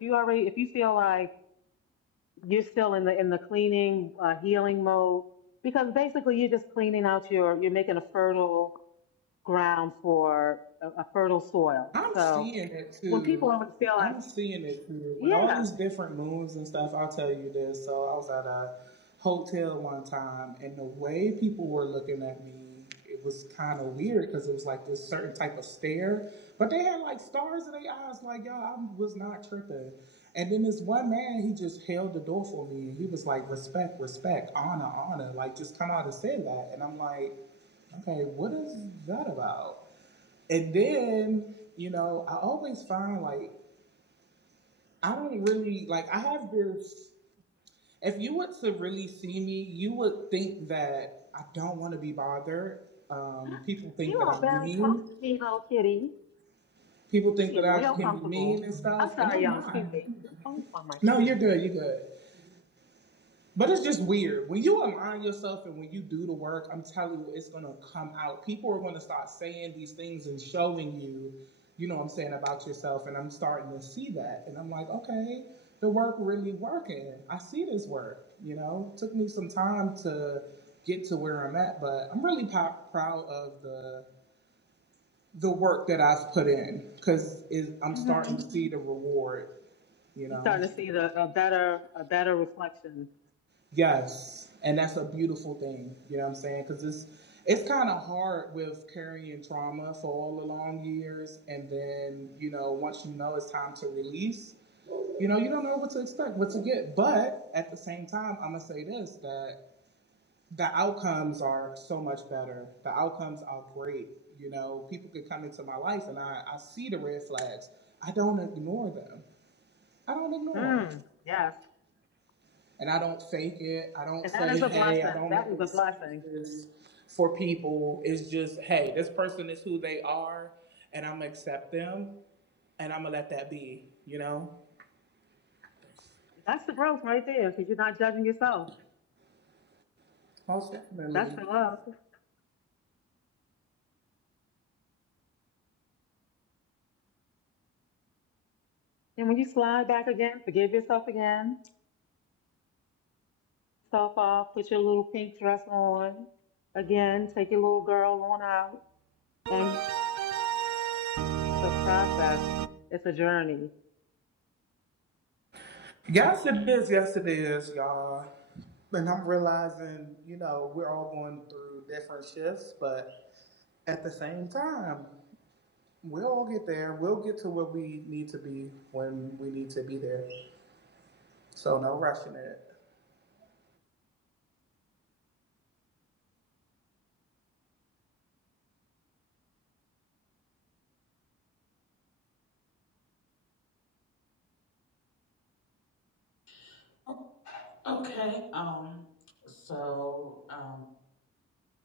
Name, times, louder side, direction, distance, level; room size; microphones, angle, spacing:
voice 1, 0.0-1.3 2.4-5.2 5.6-8.7 9.5-11.9 12.2-12.4 13.1-14.1 15.2-15.6 53.5-53.6 54.0-54.9 55.2-56.1 57.5-58.6 59.0-60.1 60.4-61.0 87.9-88.3 90.3-93.1 120.5-121.0 121.3-121.5 124.2-126.2 136.5-138.7 141.1-141.8 149.2-151.6 153.9-156.3 156.7-158.8 159.5-159.8 161.6-162.4 162.9-163.7, left 11 dB, 50° left, 0.5 m, -27 dB
voice 2, 11.9-13.5 14.0-18.7 19.2-29.9 30.3-37.3 37.9-39.8 40.5-41.5 41.8-43.5 45.0-46.8 48.0-51.1 51.3-52.8 53.1-55.0 57.1-60.2 60.5-60.6 61.0-62.0 62.3-62.5 63.5-71.3 71.8-75.4 75.8-80.4 80.8-84.0 85.3-89.5 90.2-90.6 93.7-104.5 104.9-109.5 110.5-114.0 114.3-117.6 118.0-119.2 120.1-120.8 122.8-125.6 126.2-126.6 127.1-130.5 130.9-132.1 132.8-133.8 134.1-134.5 140.5-141.4 165.5-168.6 168.9-173.1 173.9-175.1 176.0-180.5 181.5-182.6, right 4 dB, 35° right, 1.7 m, -31 dB
sound 1, 159.5-162.7, right 12 dB, 65° right, 0.6 m, -30 dB
voice 3, 196.5-196.8 197.4-199.0 199.4-200.8, left 1 dB, 70° left, 5.9 m, -36 dB
20.5 x 13.5 x 3.2 m
hypercardioid pair, 40°, 31 cm